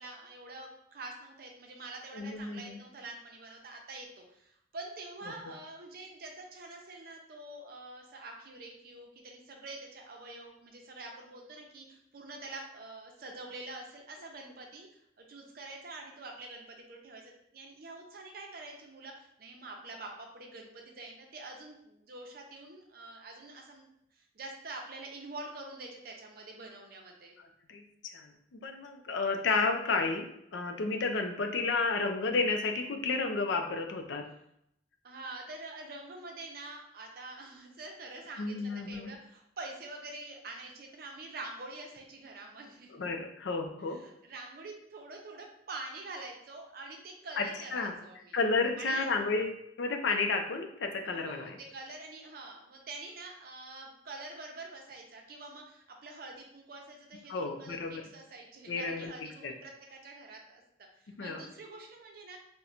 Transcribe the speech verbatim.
मला एवढं खास नव्हतं येत. म्हणजे मला तेवढा काही चांगला येत हं. नव्हता लहानपणी बनवता, आता येतो. पण तेव्हा ओके. अ, म्हणजे ज्याचा छान असेल ना, तो अ, असा आखीव-रेखीव की त्यांनी सगळे त्याचे अवयव म्हणजे सगळे आपण बोलतो ना, की पूर्ण त्याला अ, सजवलेलं असेल असा गणपती चूज करायचा आणि तो आपल्या गणपतीपुढे ठेवायचा. आणि ह्या उत्साहाने काय करायची मुलं, नाही मग आपला बाप्पापुढे गणपती जाईल ना, ते अजून जोशात येऊन अ, अजून असं जास्त आपल्याला इन्व्हॉल्व करून द्यायचे त्याच्यामध्ये बनवण्यामध्ये. अगदीच छान. बरं मग अ, त्या काळी अ, तुम्ही त्या गणपतीला रंग देण्यासाठी कुठले रंग वापरत होतात? हां, तर अ, रंगमध्ये ना आता जर खरं हं, सांगितलं तर हं, काही हं. एवढं पैसे वगैरे आणायचे, तर आम्ही रांगोळी असायची घरामध्ये. बरं. हो, हो. रांगोळीत थोडं-थोडं पाणी घालायचो आणि ते कलर अच्छा. करायचो आम्ही. कलरच्या आणि रांगोळीमध्ये पाणी टाकून त्याचा कलर हो, ते बनवायचा. कलर आणि हां, मग त्यानी ना अ, कलर बरोबर बसायचा किंवा मग आपलं हळदी-कुंकू असायचं, तर हे हो, दोन कलर बरोबर. फिक्स असायचे. हे कारण की रंग फिक्स आहेत. हळदी-कुंकू प्रत्येकाच्या घरात असतं. अ, हो. दुसरी गोष्ट म्हणजे ना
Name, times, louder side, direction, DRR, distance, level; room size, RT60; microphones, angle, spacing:
voice 1, 0.0-14.9 15.2-23.8 24.1-27.4 35.0-43.0 43.9-48.4 48.8-49.1 51.1-60.6 61.0-62.4, right 2 dB, 55° right, 1 dB, 0.6 m, -46 dB
voice 2, 2.1-2.8 27.4-34.2 38.4-39.1 42.9-44.0 47.4-47.9 48.3-51.6 57.3-58.0 58.7-59.5 61.2-61.4, left 3 dB, 85° left, 4 dB, 0.4 m, -32 dB
4.2 x 2.1 x 2.5 m, 0.75 s
head